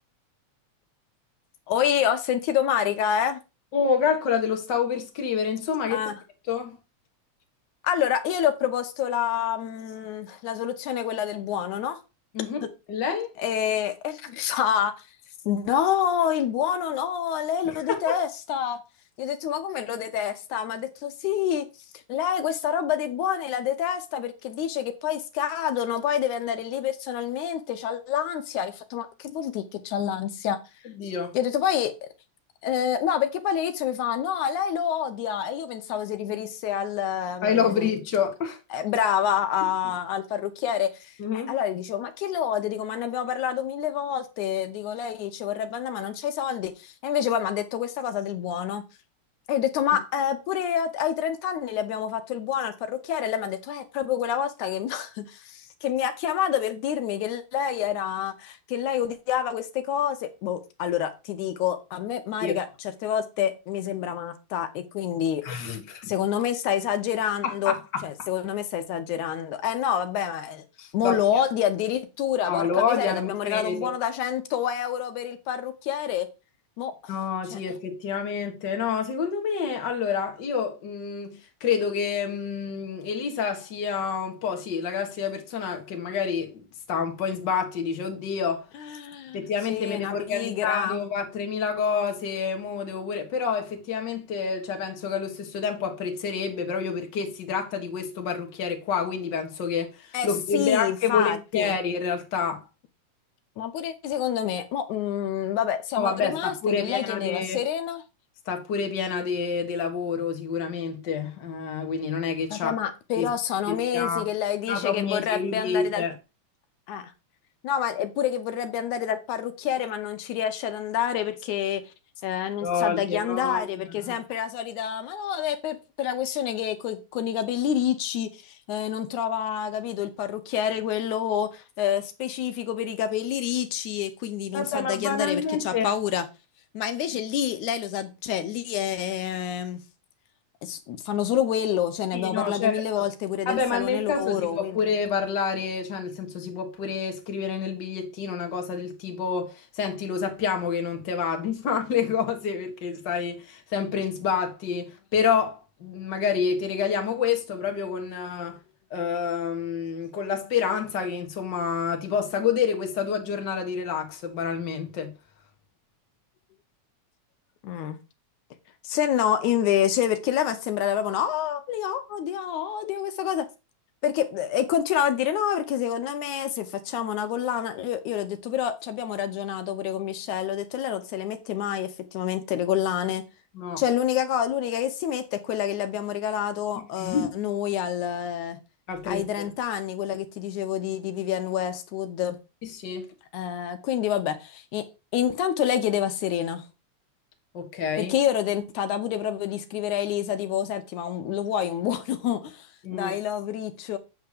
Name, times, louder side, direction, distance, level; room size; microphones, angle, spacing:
voice 1, 1.7-3.4 5.9-6.2 7.8-12.0 13.4-14.9 15.5-18.8 19.2-21.7 22.1-30.6 31.3-32.1 32.6-37.9 38.7-41.1 41.5-48.8 49.5-62.7 63.0-65.5 66.1-67.7 68.0-70.6 70.9-76.3 76.8-77.1 77.5-77.6 88.9-89.4 89.7-91.0 100.1-101.8 103.6-108.0 112.5-116.0 116.9-117.1 117.6-121.8 122.2-136.3 136.7-139.8 140.6-144.8 167.6-168.0 168.8-173.5 174.0-183.2 183.8-188.6 189.1-192.4 193.3-194.8 195.1-196.6 198.0-202.7 202.9-204.0, left 10 dB, 85° left, 2.3 m, -27 dB
voice 2, 3.7-6.1 6.5-6.8 12.3-12.6 12.9-13.3 17.7-18.0 30.9-31.3 37.4-38.6 41.2-41.5 62.4-62.6 65.4-66.1 67.4-68.0 70.8-71.2 72.5-73.9 77.1-88.7 89.3-102.6 106.0-107.6 108.5-112.7 113.2-113.3 113.7-114.3 114.7-116.1 122.6-124.2 134.5-135.9 142.1-143.1 143.5-158.6 158.9-165.1 183.5-183.8 187.0-187.4 188.9-189.5 192.6-193.1 197.5-198.1 202.8-203.1, left 6 dB, 45° left, 1.8 m, -28 dB
8.4 x 3.5 x 6.7 m
omnidirectional pair, 3.4 m